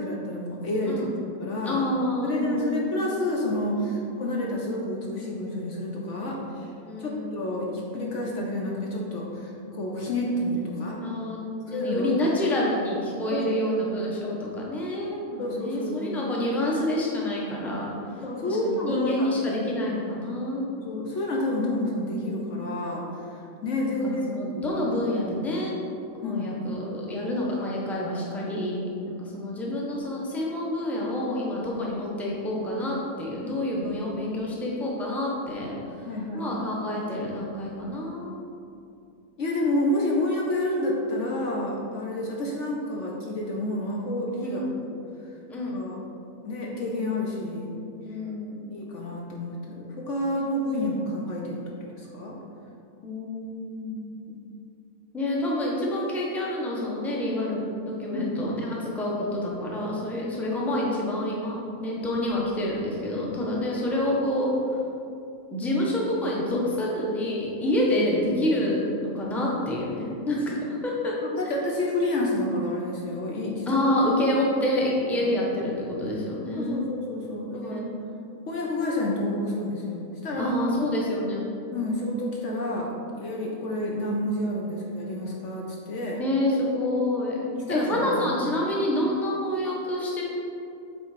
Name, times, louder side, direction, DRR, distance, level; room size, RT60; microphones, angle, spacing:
voice 1, 0.0-1.8 2.2-6.7 7.0-11.0 11.7-12.1 13.3-13.4 14.3-14.4 15.4-16.3 18.2-19.3 20.8-23.2 23.6-24.5 26.2-26.5 36.0-36.6 39.4-44.9 45.7-46.0 46.4-47.7 48.7-52.4 58.1-58.3 71.2-73.8 76.6-77.8 78.5-80.5 81.7-86.2 87.3-88.4, left 1 dB, 60° left, -2 dB, 1.0 m, -29 dB
voice 2, 1.6-3.0 6.8-7.8 11.0-11.4 11.7-17.9 18.5-20.7 23.8-25.7 26.2-35.7 36.3-38.3 44.4-44.9 45.5-45.7 48.0-48.7 53.0-54.4 55.1-64.8 65.5-71.1 73.7-76.8 77.6-78.3 80.4-81.5 86.2-87.4 87.7-90.2, left 1 dB, ahead, -4 dB, 0.7 m, -28 dB
8.0 x 3.4 x 4.9 m, 2.6 s
omnidirectional pair, 1.6 m